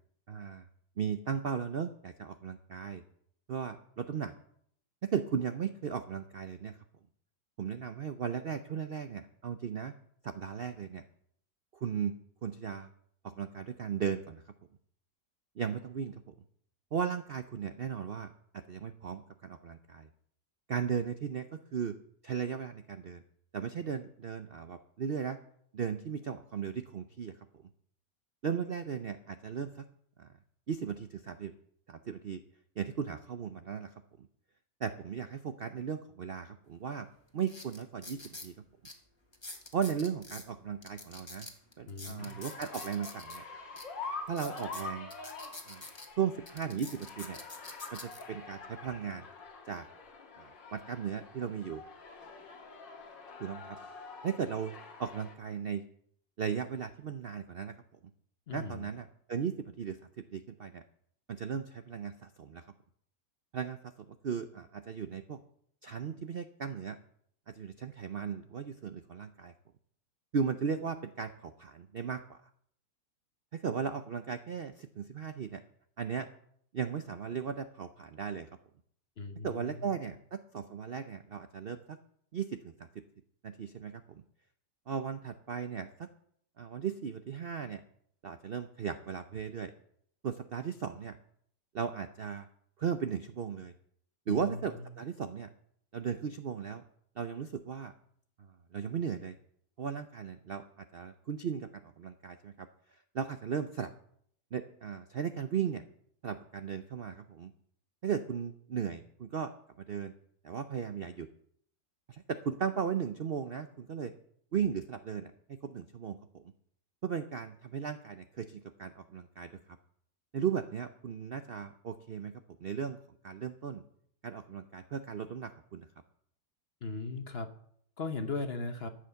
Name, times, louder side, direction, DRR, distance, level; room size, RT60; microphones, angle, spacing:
voice 1, 0.3-0.7 1.0-3.0 3.5-4.3 5.0-6.8 7.6-9.9 10.2-11.0 11.7-12.1 12.4-12.9 13.2-14.4 15.6-16.3 16.9-18.3 18.5-20.1 20.7-22.0 22.2-23.2 23.5-25.4 25.7-27.4 28.4-29.8 30.2-30.3 30.7-31.5 31.9-32.4 32.8-34.3 34.8-37.1 37.3-38.5 39.7-41.5 41.8-43.4 44.3-45.1 45.7-45.8 46.2-47.4 47.9-49.3 49.7-49.9 50.4-51.8 53.4-53.8 54.2-54.7 55.0-55.8 56.4-57.7 58.5-60.0 60.3-60.8 61.3-62.6 63.5-63.8 64.1-65.4 65.8-67.0 67.5-69.5 70.3-72.4 73.5-75.6 76.0-76.3 76.7-78.5 79.4-82.0 82.3-82.7 83.4-84.2 84.9-86.1 86.6-87.8 88.2-89.7 90.2-91.2 91.7-92.5 92.8-93.7 94.3-95.5 95.9-96.8 97.2-97.9 98.7-99.4 99.8-102.7 103.1-103.9 104.5-105.8 106.2-107.5 108.0-109.5 109.8-110.1 110.4-111.3 112.1-114.1 114.5-116.4 117.0-119.5 120.3-123.0 123.2-123.8 124.2-125.9, right 7 dB, 85° right, 9 dB, 0.5 m, -36 dB
sound 1, 36.7-36.8 37.4-38.5 38.8-38.9 39.3-40.5 40.8-43.4 43.8-43.9 44.3-46.1 46.5-48.2 48.9-49.1, left 2 dB, 15° left, 1.5 m, -47 dB
voice 2, 41.9-42.4 58.5-58.9 79.2-79.9 94.3-94.6 126.8-127.5 128.0-128.9, left 3 dB, 45° left, 9 dB, 0.9 m, -38 dB
sound 2, 42.2-55.3, left 4 dB, 85° left, 2.5 m, -46 dB
13.5 x 8.0 x 6.9 m, 0.66 s
omnidirectional pair, 1.9 m